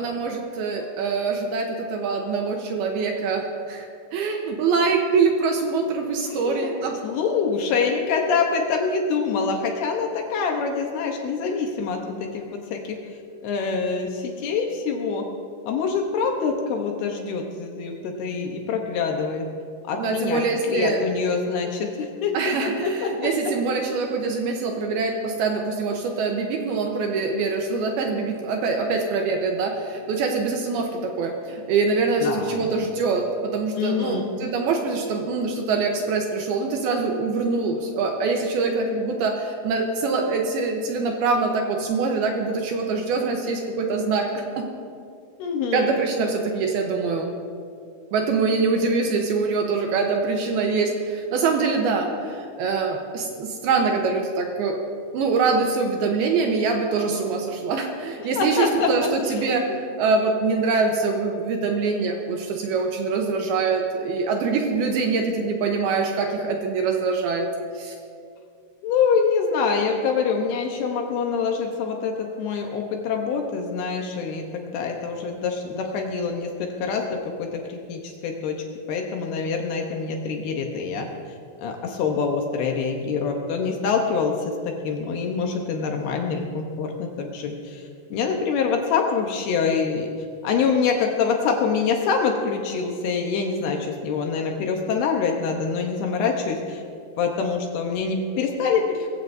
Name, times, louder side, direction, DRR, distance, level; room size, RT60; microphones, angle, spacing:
voice 1, 0.0-7.0 20.0-21.0 22.3-44.6 45.7-47.3 48.1-54.8 55.1-68.0, right 4 dB, 80° right, 2 dB, 2.3 m, -24 dB
voice 2, 6.2-6.7 7.0-13.0 13.4-15.3 15.7-19.5 19.9-20.4 20.7-23.3 32.2-32.7 33.8-34.3 45.4-45.9 58.2-59.6 68.8-81.1 81.6-90.1 90.4-96.8 97.2-99.1, left 5 dB, 75° left, 2 dB, 2.4 m, -25 dB
21.0 x 15.5 x 2.7 m, 2.4 s
omnidirectional pair, 5.6 m